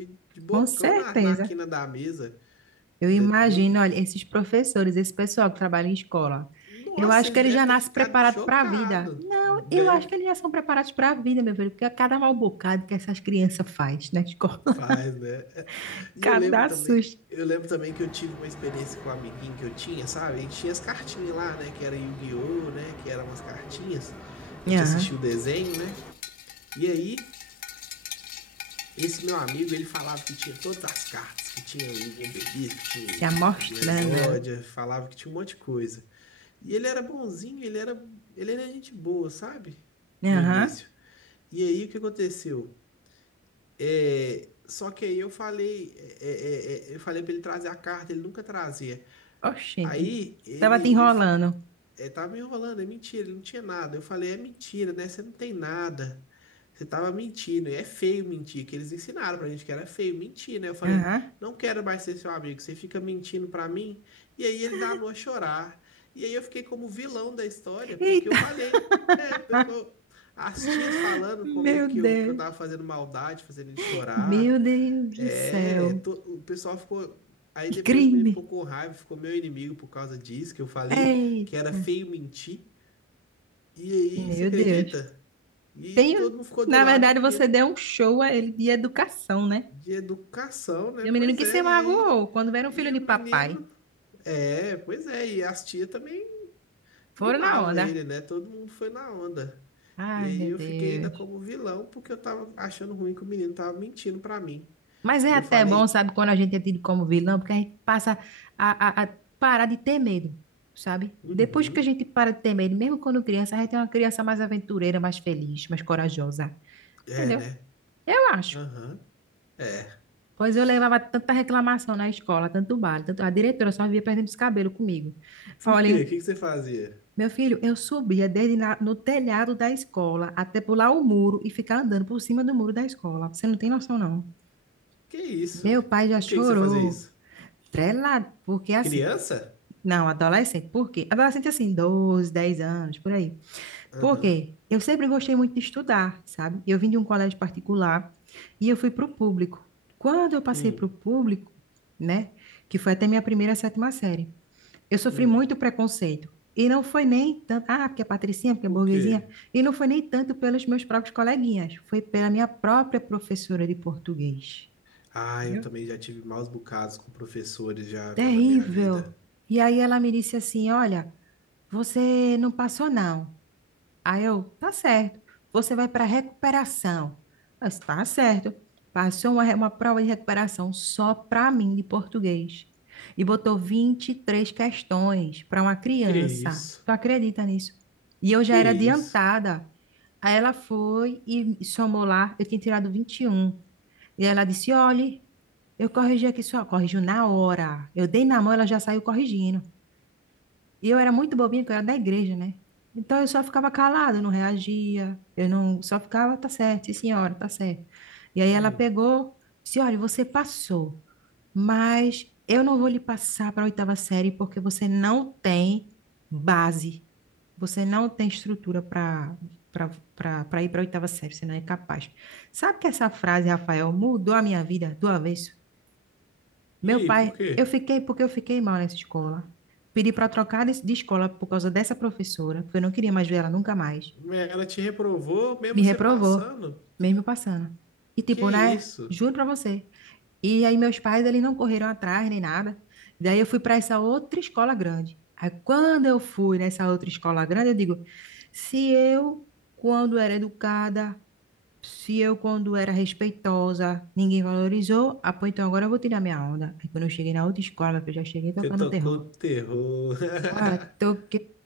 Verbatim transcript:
de Com bocão na, na certeza. quina da mesa, Eu entendeu? imagino, olha, esses professores, esse pessoal que trabalha em escola, eu Nossa, acho que eles eles devem já ter nascem ficado preparados para a vida. chocados. Não, eu acho que Deve, eles já são preparados para a vida, meu filho, porque a cada mal bocado que essas crianças fazem na escola, faz, né? E eu lembro cada também, susto. eu lembro também que eu tive uma experiência com um amiguinho que eu tinha, sabe? A gente tinha as cartinhas lá, né? Que era Yu-Gi-Oh, né? Que eram umas cartinhas. A gente assistia o Aham. desenho, né? E aí, esse meu amigo, ele falava que tinha todas as cartas, que tinha o One Piece, que tinha Se o amostrando. Exódia, falava que tinha um monte de coisa. E ele era bonzinho, ele era, ele era gente boa, sabe? No Aham. início. E aí, o que aconteceu? É, só que aí eu falei, é, é, é, eu falei pra ele trazer a carta, ele nunca trazia. Oxente. Aí Tava te ele, ele enrolando. é, tava me enrolando, é mentira, ele não tinha nada. Eu falei, é mentira, né? Você não tem nada. Você tava mentindo, e é feio mentir, que eles ensinaram pra gente que era feio mentir, né? Eu falei, Aham. não quero mais ser seu amigo, você fica mentindo pra mim. E aí ele danou a chorar. E aí eu fiquei como vilão da história, porque eu Eita, falei, é, eu, eu- as tias falando como é meu que eu, que eu Deus. tava fazendo maldade, fazendo ele chorar. Meu Deus do É, céu. to- o pessoal ficou. Aí Que depois o menino crime. ficou com raiva, ficou meu inimigo por causa disso, que eu falei que era Eita, feio mentir. E aí, você meu Deus. acredita? E Tem, todo mundo ficou do na lado do verdade, você menino deu um show a ele de educação, né? de educação, né? E o menino Pois que se é, e aí. magoou quando era um filho E o de papai. menino. É, pois é, e as tias também Foram na mimavam onda. ele, né? Todo mundo foi na onda. E Ai, aí meu eu fiquei ainda Deus. como vilão, porque eu tava achando ruim que o menino tava mentindo pra mim. Mas é E eu até bom, falei, sabe, quando a gente é tido como vilão, porque a gente passa a, a, a parar de ter medo, sabe? Depois que a uhum, gente para de ter medo, mesmo quando criança, a gente é uma criança mais aventureira, mais feliz, mais corajosa. é, Entendeu? né? Eu acho. Aham, é. Pois eu levava tanta reclamação na escola, tanto bar, tanto a diretora só via perdendo os cabelos comigo. Por quê? O Falei, que que você fazia? meu filho, eu subia desde na- no telhado da escola até pular o muro e ficar andando por cima do muro da escola. Você não tem noção, não. Que isso? Meu pai já Por que que você fazia chorou. isso? Trelado, porque assim, Criança? não, adolescente, por quê? Adolescente assim, doze, dez anos, por aí. Por Aham. quê? Eu sempre gostei muito de estudar, sabe? Eu vim de um colégio particular e eu fui para o público. Quando eu passei para o Hum, público, né, que foi até minha primeira sétima série, eu sofri hum. muito preconceito. E não foi nem tanto, ah, porque é patricinha, porque é Por burguesinha, quê? e não foi nem tanto pelos meus próprios coleguinhas, foi pela minha própria professora de português. Ah, eu Entendeu? também já tive maus bocados com professores já, viu, na minha Terrível. vida. E aí ela me disse assim: Olha, você não passou, não. Aí eu, tá certo. Você vai para recuperação. Mas tá certo. Passou uma, uma prova de recuperação só para mim de português. E botou vinte e três questões para uma Que criança. isso? Tu acredita nisso? E eu já Que era isso? adiantada. Aí ela foi e somou lá. Eu tinha tirado vinte e um. E ela disse: Olhe, eu corrigi aqui só. Corrigiu na hora. Eu dei na mão, ela já saiu corrigindo. E eu era muito bobinha, porque eu era da igreja, né? Então eu só ficava calada, eu não reagia, eu não, só ficava, tá certo, sim senhora, tá certo. E aí ela Hum, pegou, disse, olha, você passou, mas eu não vou lhe passar para a oitava série porque você não tem base, você não tem estrutura para para ir para a oitava série, você não é capaz. Sabe que essa frase, Rafael, mudou a minha vida do avesso? E Meu aí, por pai, eu quê? fiquei, porque eu fiquei mal nessa escola. Pedi para trocar de de escola por causa dessa professora, porque eu não queria mais ver ela nunca mais. Ela te reprovou Me mesmo você reprovou, passando? mesmo passando. E Que tipo, né? isso? Juro pra você. E aí meus pais, eles não correram atrás nem nada. Daí eu fui para essa outra escola grande. Aí quando eu fui nessa outra escola grande, eu digo, se eu, quando era educada, se eu, quando era respeitosa, ninguém valorizou, ah, pô, então agora eu vou tirar minha onda. Aí quando eu cheguei na outra escola, eu já cheguei Você tocando terror. tocou terror. Olha, toquei,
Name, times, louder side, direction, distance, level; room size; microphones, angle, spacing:
voice 1, 0.0-2.3 3.2-3.6 6.7-7.6 7.9-10.1 14.8-17.0 17.3-26.0 26.7-27.3 29.0-39.7 40.3-40.8 41.2-42.7 43.8-49.3 49.8-51.1 52.0-56.1 56.4-61.0 61.4-68.8 69.2-69.8 70.1-74.5 75.2-77.1 77.6-78.2 78.5-81.1 81.5-82.6 83.8-85.1 85.7-87.5 89.7-92.0 92.7-93.6 94.2-96.5 97.2-99.5 100.2-104.6 105.3-105.8 111.2-111.8 117.1-117.5 118.5-119.0 119.6-120.0 125.6-126.9 135.1-135.8 136.3-137.0 138.8-139.5 143.9-144.4 150.5-150.8 155.1-155.4 158.7-159.2 165.1-169.0 186.1-186.8 188.5-189.1 208.5-208.8 226.8-227.6 234.2-236.7 238.4-239.1 258.6-260.9, left 3 dB, 80° left, 0.9 m, -31 dB
voice 2, 0.5-1.5 3.0-6.5 7.0-15.0 15.7-17.1 24.7-25.1 33.2-34.4 40.2-40.7 49.4-50.1 50.6-51.6 60.8-61.2 64.7-65.0 68.0-69.2 69.5-69.6 70.6-72.4 73.8-76.0 77.9-78.4 81.0-81.5 81.7-81.9 84.2-84.8 86.0-86.3 86.7-89.6 91.0-93.6 97.2-97.9 100.0-101.1 105.0-109.1 109.4-110.3 110.8-116.5 117.2-117.4 118.1-118.6 120.4-126.0 127.2-134.3 135.6-136.9 137.4-137.5 137.7-139.1 139.8-144.4 144.7-148.0 148.3-149.6 150.0-151.4 152.0-152.3 152.7-154.3 154.9-156.2 156.6-159.2 159.5-164.6 165.4-165.6 168.2-169.1 169.5-171.0 171.7-173.3 174.0-175.1 175.5-177.1 177.6-178.5 178.9-182.6 182.9-186.6 186.9-187.7 188.2-189.6 190.2-193.6 194.2-195.1 195.8-199.6 200.8-202.5 202.9-209.3 209.7-210.9 211.5-212.2 212.5-215.8 216.3-217.0 217.6-219.5 219.7-219.9 220.2-225.5 226.8-227.3 227.6-229.4 230.0-234.1 235.7-236.4 237.0-237.7 238.2-238.8 239.1-239.8 240.4-242.7 243.2-245.1 245.4-249.4 249.8-251.1 251.8-259.2 260.6-261.4, right 5 dB, 70° right, 0.4 m, -23 dB
sound 1, 17.9-26.1, left 1 dB, 5° left, 0.7 m, -42 dB
sound 2, 25.3-34.3, left 10 dB, 45° left, 0.4 m, -37 dB
13.5 x 9.5 x 2.8 m
head